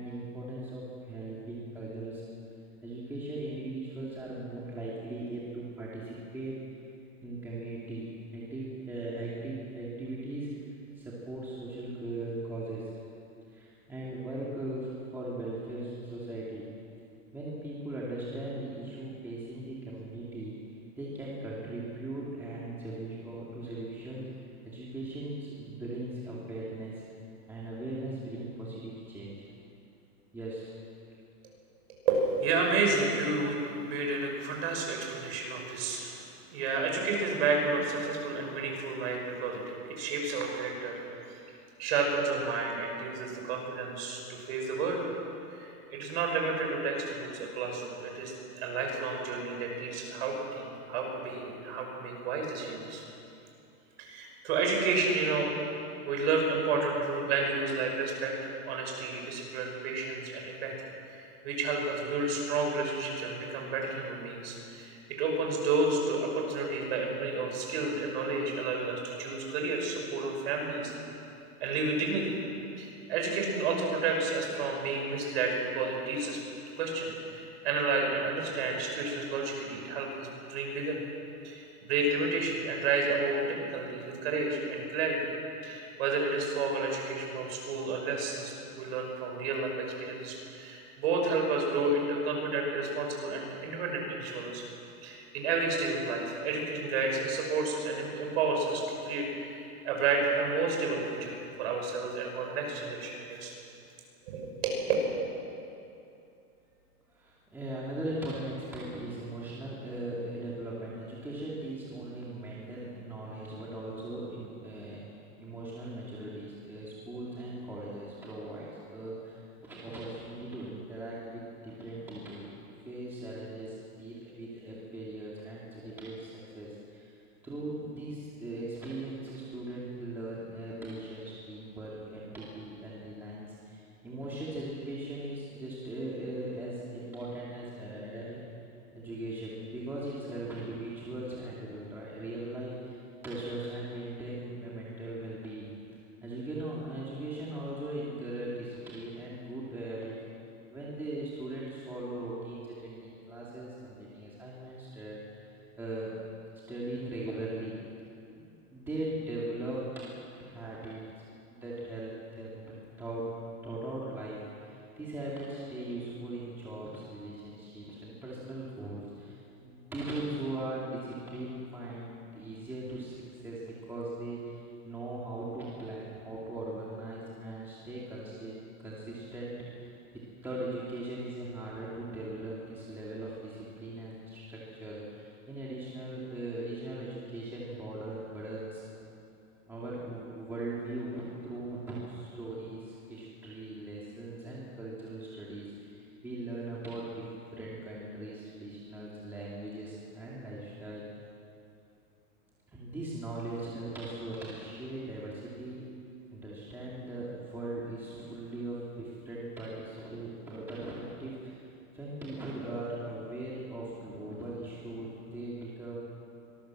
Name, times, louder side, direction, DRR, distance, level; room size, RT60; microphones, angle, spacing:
voice 1, 0.0-2.2 2.8-6.8 7.2-10.5 10.9-12.9 13.5-16.7 17.3-24.3 24.6-27.0 27.5-29.5 30.3-30.8 107.1-122.5 122.8-127.2 127.4-138.4 138.9-145.7 146.2-150.1 150.7-156.1 156.7-157.8 158.7-159.9 160.4-161.0 161.5-162.1 162.4-163.2 163.6-179.9 180.4-188.8 189.7-201.1 202.7-205.8 206.3-211.7 211.9-216.0, right 2 dB, 5° right, -6 dB, 2.4 m, -39 dB
voice 2, 32.1-36.2 36.5-39.6 39.9-41.0 41.3-41.4 41.8-45.1 45.5-53.0 54.0-55.5 56.1-60.7 61.1-61.2 61.4-70.9 71.6-72.4 72.8-76.4 76.8-81.0 81.4-85.3 85.6-94.6 95.0-103.5 104.3-104.8, right 3 dB, 45° right, 1 dB, 5.9 m, -31 dB
24.5 x 19.5 x 7.6 m, 2.7 s
supercardioid pair, 170°, 44 cm